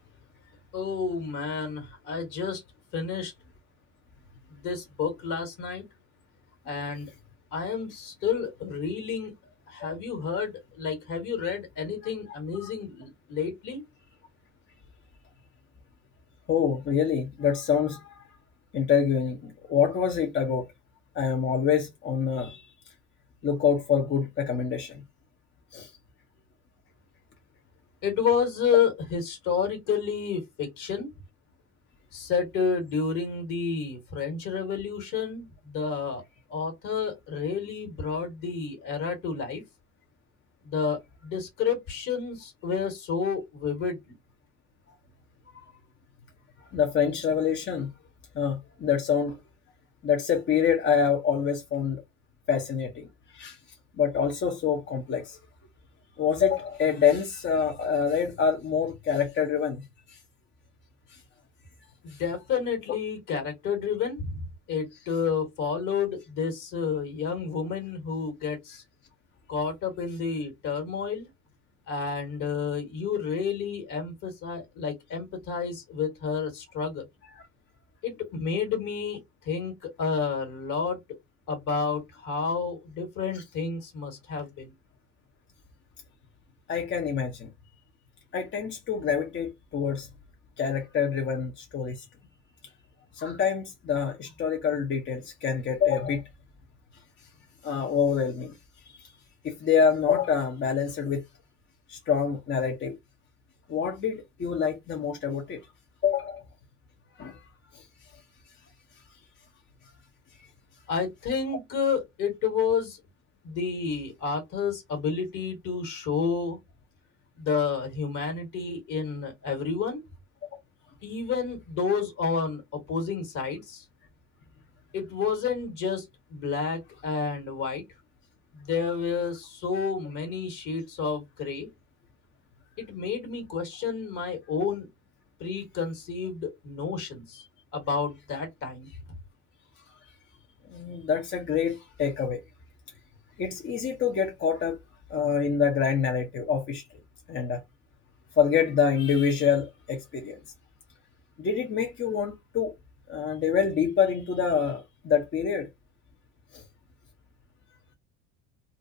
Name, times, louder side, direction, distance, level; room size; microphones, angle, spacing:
voice 1, 0.7-2.6 2.9-3.3 4.5-5.8 6.6-7.1 7.5-9.3 9.7-13.8 28.0-31.1 32.1-36.2 36.5-39.6 40.6-44.0 62.0-64.3 64.7-68.8 69.5-71.3 71.9-77.0 78.0-79.2 79.4-81.0 81.5-84.7 110.9-113.0 113.4-116.6 117.3-120.0 121.0-123.8 124.9-126.0 126.3-127.8 128.5-131.7 132.8-134.9 135.4-137.4 137.7-138.9, left 6 dB, 55° left, 1.5 m, -30 dB
voice 2, 16.5-18.2 18.7-20.7 21.1-22.6 23.4-25.0 25.7-25.9 46.7-47.9 48.3-49.4 50.0-52.0 52.5-53.1 53.3-53.6 54.0-55.4 56.2-59.8 86.7-87.5 88.3-90.1 90.6-92.0 93.2-96.2 97.6-98.5 99.0-99.1 99.4-101.2 101.9-102.9 103.7-105.6 106.0-106.4 107.2-107.4 140.7-142.4 143.4-144.8 145.1-146.8 147.3-147.6 148.4-150.4 151.4-152.7 153.1-155.7 156.5-156.6, left 7 dB, 30° left, 0.7 m, -26 dB
2.6 x 2.1 x 2.5 m
hypercardioid pair, 75°, 38 cm